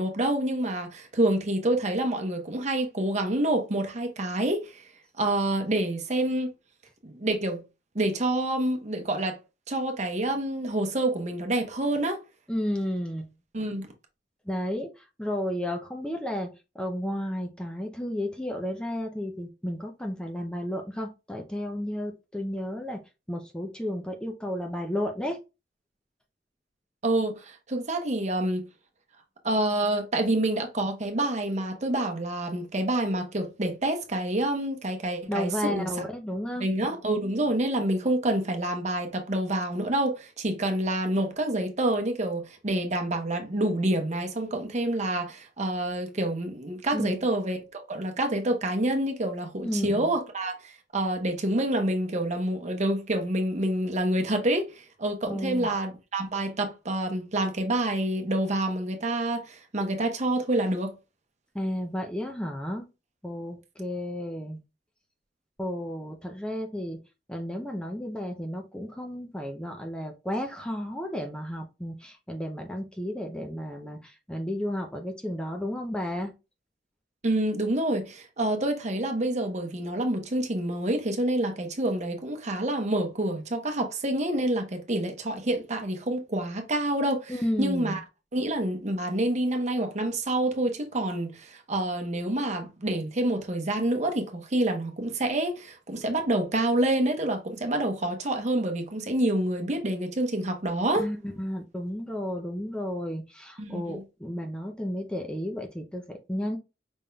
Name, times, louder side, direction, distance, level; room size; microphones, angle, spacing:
voice 1, 0.0-4.9 5.2-6.5 7.0-7.6 7.9-9.4 9.7-12.2 13.5-13.9 27.0-28.7 29.4-36.0 36.6-60.9 77.2-88.0 88.3-101.1 103.6-104.0, right 1 dB, 40° right, 0.9 m, -27 dB
voice 2, 12.5-13.3 14.5-16.5 16.7-23.0 23.3-25.4 35.3-36.7 46.9-47.2 49.6-50.1 55.3-55.7 61.5-62.9 63.2-64.6 65.6-67.0 67.3-76.3 87.3-88.0 101.0-106.6, equal, 5° left, 0.5 m, -32 dB
5.3 x 3.5 x 2.2 m
head